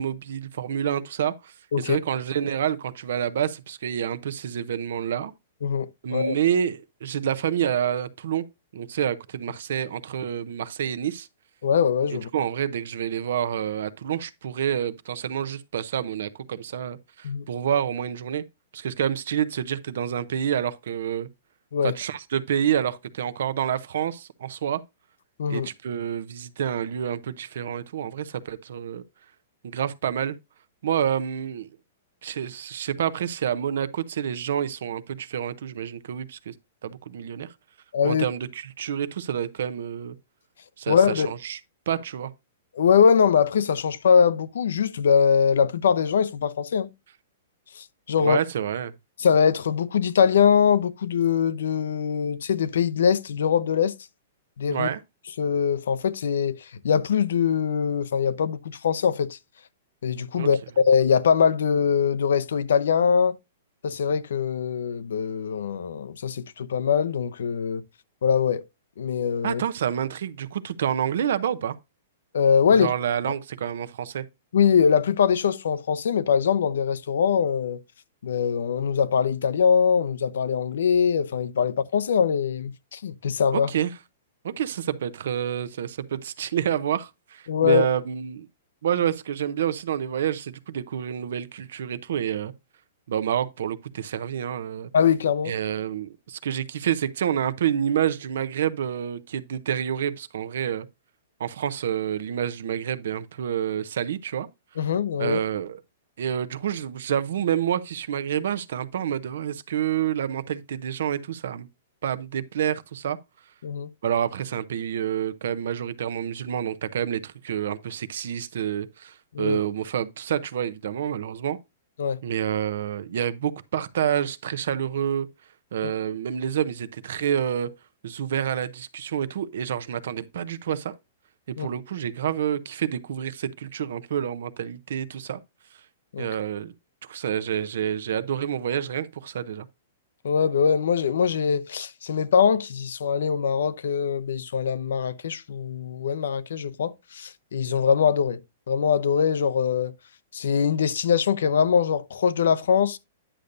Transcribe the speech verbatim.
mobile, Formule un, tout ça. Et Ok. c'est vrai qu'en général, quand tu vas là-bas, c'est parce qu'il y a un peu ces événements-là. Mhm. Ouais. Mais j'ai de la famille à Toulon, donc c'est à côté de Marseille, entre Marseille et Nice. Ouais, ouais, ouais, je Et du vois. coup, en vrai, dès que je vais les voir euh, à Toulon, je pourrais euh, potentiellement juste passer à Monaco comme ça Mhm. pour voir au moins une journée. Parce que c'est quand même stylé de se dire que t'es dans un pays alors que... Enfin, Ouais. tu changes de pays alors que t'es encore dans la France en soi. Et Mhm. tu peux visiter un lieu un peu différent et tout. En vrai, ça peut être euh, grave pas mal. Moi, euh, je sais je sais pas après si à Monaco, tu sais, les gens, ils sont un peu différents et tout. J'imagine que oui, puisque t'as beaucoup de millionnaires. Ah Mais en oui. termes de culture et tout, ça doit être quand même... euh, ça, Ouais, ça mais change pas, tu vois. ouais, ouais, non, mais après, ça change pas beaucoup. Juste, ben, la plupart des gens, ils sont pas français, hein. Genre, vraiment, Ouais, c'est vrai. ça va être beaucoup d'Italiens, beaucoup de, de, tu sais, des pays de l'Est, d'Europe de l'Est, des Russes. Ouais. euh, Enfin, en fait, c'est, il y a plus de, enfin, il y a pas beaucoup de Français, en fait. Et du coup, ben, Ok. il y a pas mal de, de restos italiens. Ça, c'est vrai que ben, on- ça, c'est plutôt pas mal. Donc, euh, voilà, ouais. Mais euh, Attends, ça m'intrigue. Du coup, tout est en anglais là-bas ou pas? euh, Ou ouais, les- genre la langue, c'est quand même en français? oui, la plupart des choses sont en français, mais par exemple, dans des restaurants, euh, ben, on nous a parlé italien, on nous a parlé anglais. Enfin, ils parlaient pas français, hein, les, les serveurs. Ok. Ok, ça, ça peut être, euh, ça, ça peut être stylé à voir. Mais Ouais, euh, moi, ouais, ce que j'aime bien aussi dans les voyages, c'est du coup découvrir une nouvelle culture et tout. Et euh, bah, au Maroc, pour le coup, t'es servi, hein. euh. ah oui, Et clairement. euh, ce que j'ai kiffé, c'est que tu sais, on a un peu une image du Maghreb euh, qui est détériorée, parce qu'en vrai, euh, en France, euh, l'image du Maghreb est un peu euh, salie, tu vois. Mhm, ouais, ouais. Euh, et euh, du coup, je- j'avoue, même moi qui suis maghrébin, j'étais un peu en mode, ouais, est-ce que la mentalité des gens et tout, ça va pas me déplaire, tout ça? Mhm. Alors après, c'est un pays euh, quand même majoritairement musulman, donc t'as quand même les trucs euh, un peu sexistes, euh, euh, Mhm, homophobes, tout ça, tu vois, évidemment, malheureusement. ouais. Mais euh, il y avait beaucoup de partage, très chaleureux. Euh, même les hommes, ils étaient très euh, ouverts à la discussion et tout. Et genre, je m'attendais pas du tout à ça. Et pour Mhm, le coup, j'ai grave euh, kiffé découvrir cette culture, un peu leur mentalité, tout ça. Et, ok. euh, du coup, ça, j'ai, j'ai, j'ai adoré mon voyage rien que pour ça déjà. Ouais, bah ouais, moi, j'ai, moi, j'ai, c'est mes parents qui y sont allés au Maroc, euh, bah, ils sont allés à Marrakech, ou, ouais, Marrakech, je crois, et ils ont vraiment adoré, vraiment adoré, genre, euh, c'est une destination qui est vraiment, genre, proche de la France,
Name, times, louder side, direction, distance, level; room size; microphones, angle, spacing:
voice 1, 0.0-5.3 6.0-8.4 8.7-11.3 12.1-18.4 18.7-21.3 21.8-24.8 25.5-29.0 29.6-30.4 30.8-31.7 32.2-36.5 36.8-37.5 38.0-40.1 40.8-41.6 41.9-42.3 48.2-48.9 54.7-55.0 60.4-60.5 69.4-71.8 72.7-74.2 83.5-83.9 84.4-88.5 88.8-92.5 93.1-94.9 95.5-100.9 101.4-104.5 105.2-105.8 106.2-111.7 112.0-113.2 114.0-121.6 122.2-125.3 125.7-127.7 128.0-130.9 131.5-135.4 136.2-136.7 137.1-139.6, right 9 dB, 60° right, 0.7 m, -28 dB
voice 2, 5.6-6.4 11.6-12.3 17.2-17.4 21.7-21.9 25.4-25.7 37.9-38.2 40.9-41.3 42.7-46.9 47.8-48.4 49.2-53.9 54.6-54.9 55.4-59.4 60.0-60.6 60.9-63.4 63.8-67.8 68.2-68.6 69.0-69.6 72.3-72.9 74.5-77.8 78.2-83.7 87.5-87.9 94.9-95.5 104.8-105.4 113.6-113.9 119.3-119.6 122.0-122.2 125.8-125.9 131.6-131.7 136.1-136.3 140.2-148.4 148.7-149.9 150.3-153.0, left 7 dB, 80° left, 0.7 m, -22 dB
10.0 x 6.6 x 2.6 m
hypercardioid pair, 180°, 0 cm